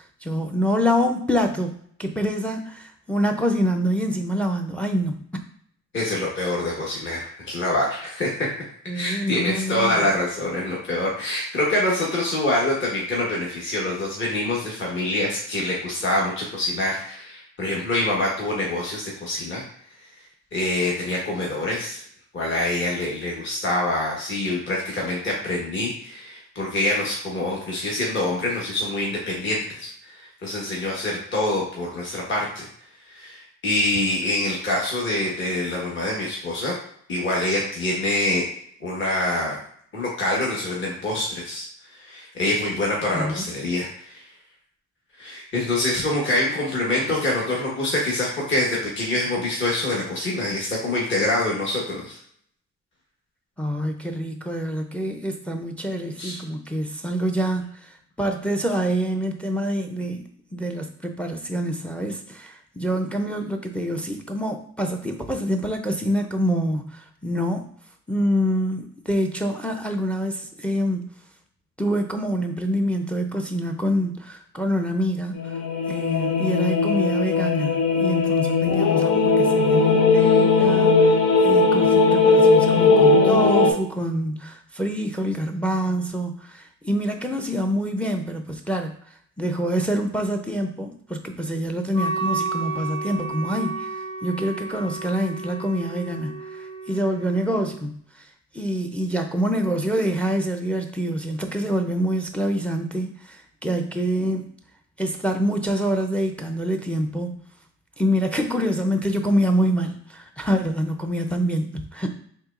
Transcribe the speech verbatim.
Yo no lavo un plato, qué pereza, una cocinando y encima lavando. Ay, no. Eso es lo peor de cocinar, es lavar. Sí, no, Tienes no, toda la no. razón, es lo peor. Creo que a nosotros hubo algo también que nos benefició. Los dos venimos de familias que le gustaba mucho cocinar. Por ejemplo, mi mamá tuvo negocios de cocina, eh, tenía comedores, cual a ella le, le gustaba, sí, yo prácticamente aprendí, porque ella nos, como inclusive siendo hombre, nos hizo muy independientes, nos enseñó a hacer todo por nuestra parte. Y en el caso de, de la mamá de mi esposa, igual ella tiene una, un local donde se venden postres. Ella es muy buena para la Sí. pastelería. Entonces como que hay un complemento que a nosotros nos gusta, quizás porque desde pequeños hemos visto eso de la cocina y está como integrado en nosotros. Ay, qué rico, de verdad que está muy chévere, sí, como que es algo ya parte de eso ahí en el tema de, de, de las preparaciones, ¿sabes? Yo en cambio lo que te digo, sí, como pasatiempo, pasatiempo a la cocina, como no. Mm, de hecho, a- alguna vez em, tuve como un emprendimiento de cocina con, con una amiga eh, y era de comida vegana y entonces vendíamos hamburguesas de lenteja, eh, con preparaciones como con tofu, con frijol, garbanzo y mira que nos iba muy bien, pero pues claro, dejó de ser un pasatiempo porque pues ella lo tenía como si como pasatiempo, como ay, yo quiero que conozca a la gente la comida vegana y se volvió negocio. Y, y ya como negocio deja de ser divertido. Siento que se vuelve muy esclavizante, que hay que estar muchas horas dedicándole tiempo. Y mira que curiosamente yo comía muy mal. La verdad, no comía tan bien.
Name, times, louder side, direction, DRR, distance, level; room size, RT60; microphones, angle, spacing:
voice 1, 0.0-1.7 2.0-5.2 8.9-10.0 43.1-43.5 53.6-67.7 68.1-71.0 71.8-75.4 75.9-88.9 89.4-93.9 94.2-98.3 98.5-104.5 105.0-107.4 108.0-112.2, equal, 5° left, 5 dB, 0.4 m, -26 dB
voice 2, 5.9-8.5 8.9-19.6 20.5-22.0 22.3-32.7 33.1-36.7 37.1-38.4 38.8-39.6 39.9-41.7 42.0-44.2 45.2-52.2 56.2-56.4, left 1 dB, 40° left, -4 dB, 1.3 m, -25 dB
sound 1, 75.4-83.7, left 3 dB, 85° left, 0.6 m, -18 dB
Wind instrument woodwind instrument, 91.9-97.8, right 4 dB, 20° left, 1.4 m, -32 dB
4.4 x 3.1 x 2.4 m, 0.63 s
cardioid pair, 90°, 30 cm